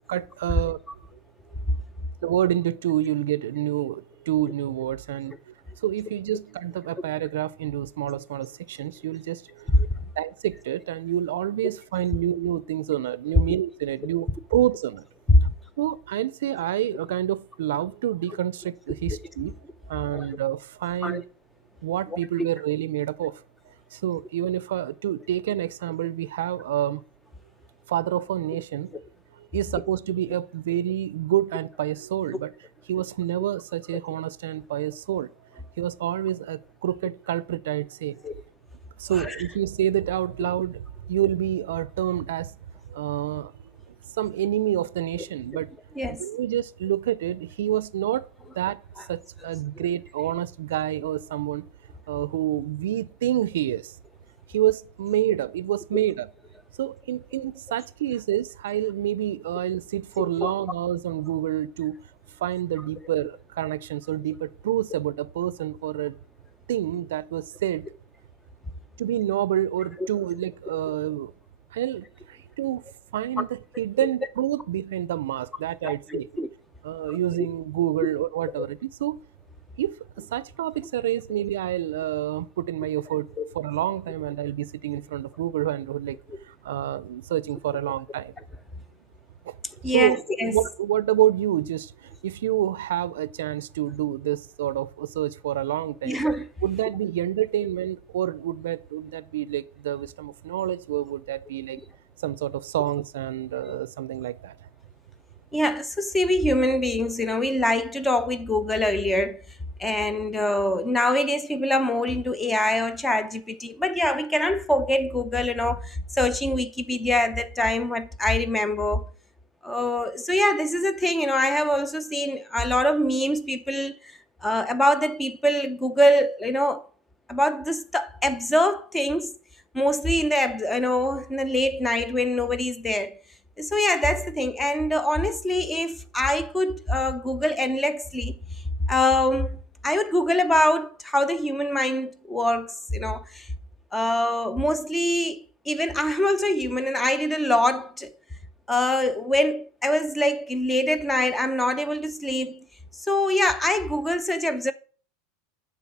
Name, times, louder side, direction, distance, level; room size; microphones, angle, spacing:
voice 1, 0.1-0.8 2.2-5.3 5.8-9.7 10.2-15.0 15.8-19.5 19.9-21.2 21.8-23.4 23.9-27.0 27.9-28.9 29.5-32.5 32.9-35.3 35.8-38.2 39.0-42.5 42.9-43.5 44.1-45.7 46.1-48.3 48.6-48.8 49.1-51.7 52.1-53.9 54.5-56.3 56.8-62.0 62.4-66.2 66.7-67.8 69.0-71.3 71.7-72.8 73.1-76.3 76.8-79.2 79.8-83.3 83.5-86.2 86.5-88.3 89.4-89.6 89.9-96.2 96.6-101.8 102.2-104.6, right 12 dB, 85° right, 0.5 m, -27 dB
voice 2, 75.8-76.5 77.1-77.2 83.4-83.5 89.8-90.5 96.0-96.5 105.5-109.4 109.8-119.1 119.6-124.0 124.4-126.8 127.3-129.3 129.7-133.2 133.6-138.4 138.9-139.6 139.8-143.5 143.9-145.4 145.7-148.1 148.7-152.6 153.0-154.7, left 1 dB, 5° left, 0.6 m, -24 dB
9.8 x 4.0 x 7.2 m
supercardioid pair, 155°, 0 cm